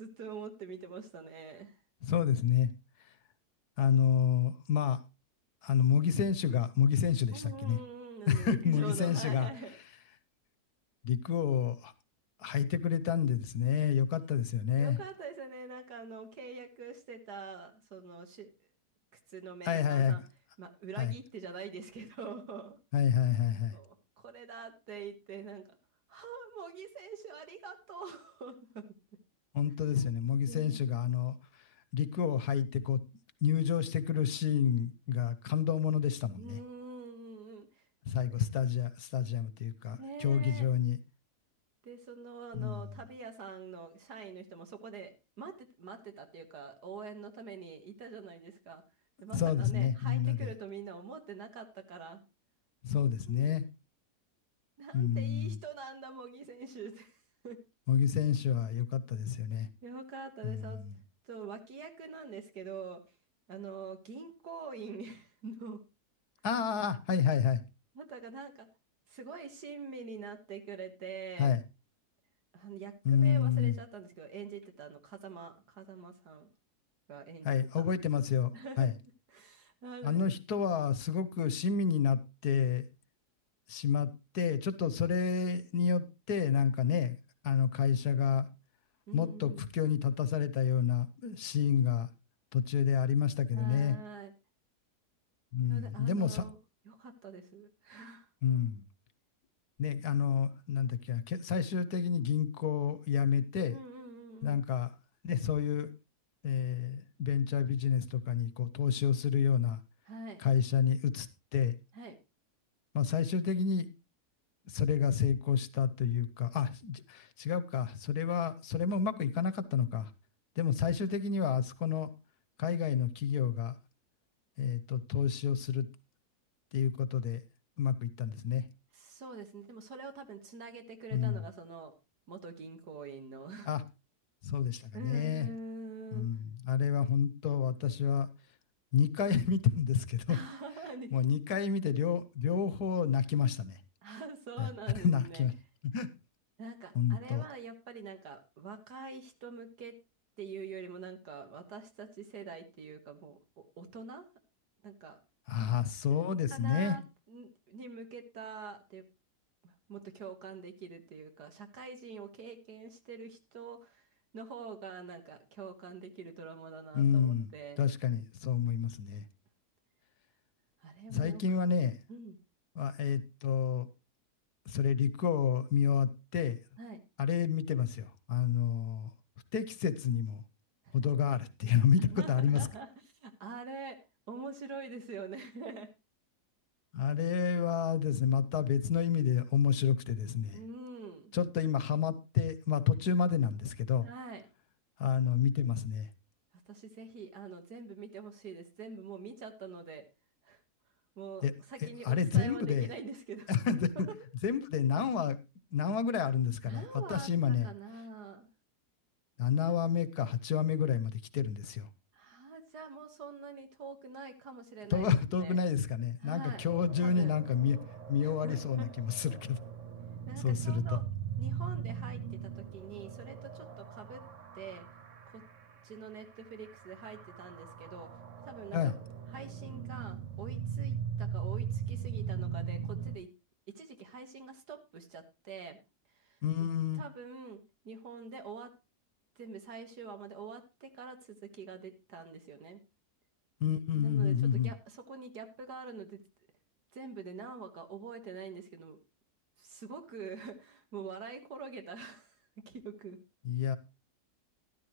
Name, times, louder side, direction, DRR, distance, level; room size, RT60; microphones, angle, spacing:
voice 1, 0.0-1.8 7.3-9.8 14.8-18.5 19.3-20.2 20.6-22.8 23.2-23.4 23.7-25.7 26.1-28.9 29.9-30.1 30.4-30.8 36.4-37.8 38.3-38.4 39.9-40.7 41.8-48.8 49.2-52.2 53.3-53.5 54.8-57.6 59.5-60.8 61.2-63.0 63.5-65.8 68.0-68.7 69.1-71.5 72.5-76.5 77.1-77.5 77.8-77.9 78.5-78.9 79.3-80.2 89.1-89.7 93.5-94.3 95.7-96.6 96.9-98.3 103.7-104.6 110.1-110.4 111.9-112.2 128.9-131.9 132.3-133.7 134.9-136.3 140.3-141.1 144.0-145.5 146.6-150.0 150.4-154.2 154.8-155.2 156.1-156.2 156.5-157.0 157.3-159.0 159.6-164.0 164.3-167.8 170.8-171.4 172.1-172.4 176.8-177.0 180.9-181.0 182.0-182.9 183.2-184.0 184.3-185.9 190.5-191.3 194.0-194.4 196.7-200.0 200.4-200.6 201.2-203.5 206.6-208.5 212.1-215.6 216.2-216.7 217.0-217.4 218.2-218.9 220.3-221.0 221.4-224.2 224.5-224.8 225.3-225.4 225.8-228.1 228.5-228.9 229.3-233.3 233.7-235.8 236.2-236.7 236.9-238.7 239.4-242.8 243.9-246.2 246.9-249.0 249.6-252.4 252.7-253.2, right 4 dB, 80° right, 7 dB, 2.1 m, -45 dB
voice 2, 2.0-2.7 3.8-5.0 5.6-7.8 8.3-9.5 11.0-11.9 12.4-15.0 19.7-20.2 21.0-21.1 22.9-23.8 29.5-31.3 31.9-33.0 33.4-36.6 38.1-41.0 42.5-42.9 49.3-50.5 52.8-53.6 54.9-55.6 57.9-59.7 60.4-60.9 66.4-67.6 71.4-71.6 73.0-73.7 77.4-78.5 78.8-78.9 80.0-82.8 83.7-84.1 84.3-87.2 87.4-88.5 89.1-92.1 92.5-94.0 95.5-96.4 98.4-98.8 99.8-103.7 104.4-104.9 105.2-105.9 106.4-109.8 110.4-111.3 111.5-111.7 112.9-113.9 114.7-120.1 120.6-122.1 122.6-123.7 124.6-125.9 126.7-127.4 127.8-128.6 131.1-131.4 133.7-133.8 134.4-135.5 136.1-138.3 138.9-140.4 141.1-143.8 144.6-144.7 144.9-145.5 145.9-146.1 146.9-147.4 155.5-157.0 166.9-167.5 167.8-169.2 171.1-171.9 172.8-173.9 174.7-176.6 177.2-179.1 179.5-180.4 180.9-182.7 186.9-190.6 191.3-194.1 195.0-196.1 201.4-201.5 201.8-202.9 203.5-204.1 204.4-205.4 205.7-207.7 209.4-211.9 214.9-217.8 218.1-219.6 220.4-221.0 228.7-228.9 236.4-237.0 243.6-244.7 253.4-253.8, left 8 dB, 80° left, 14 dB, 1.4 m, -29 dB
sound 1, 216.5-226.0 226.2-233.2, right 8 dB, 55° right, 1.2 m, -39 dB
13.0 x 12.0 x 3.0 m, 0.26 s
omnidirectional pair, 1.7 m